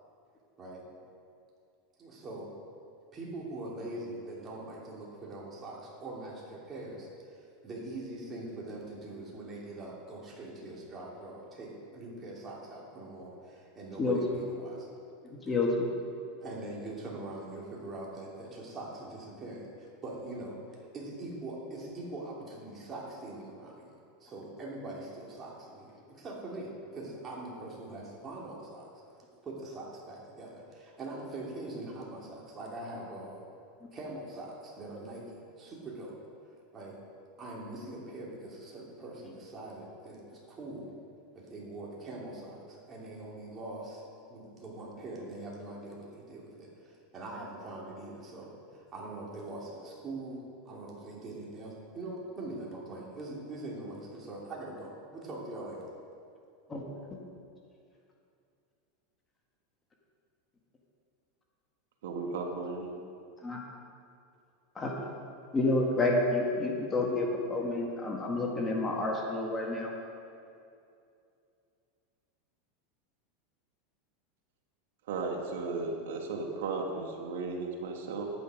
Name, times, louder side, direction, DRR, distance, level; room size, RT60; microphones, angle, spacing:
voice 1, 2.0-2.5 3.1-14.9 16.4-28.9 29.4-33.4 33.9-36.1 36.7-37.0 37.4-40.9 41.3-44.0 44.3-55.8, right 2 dB, 25° right, -4 dB, 3.1 m, -43 dB
voice 2, 15.3-15.9 56.7-56.8 63.4-63.6 64.7-64.9 65.5-70.0, left 2 dB, 20° left, -1 dB, 1.7 m, -29 dB
voice 3, 62.0-62.9 75.1-78.3, right 3 dB, 80° right, 2 dB, 1.4 m, -35 dB
10.5 x 9.5 x 5.1 m, 2.4 s
supercardioid pair, 130°, 0 cm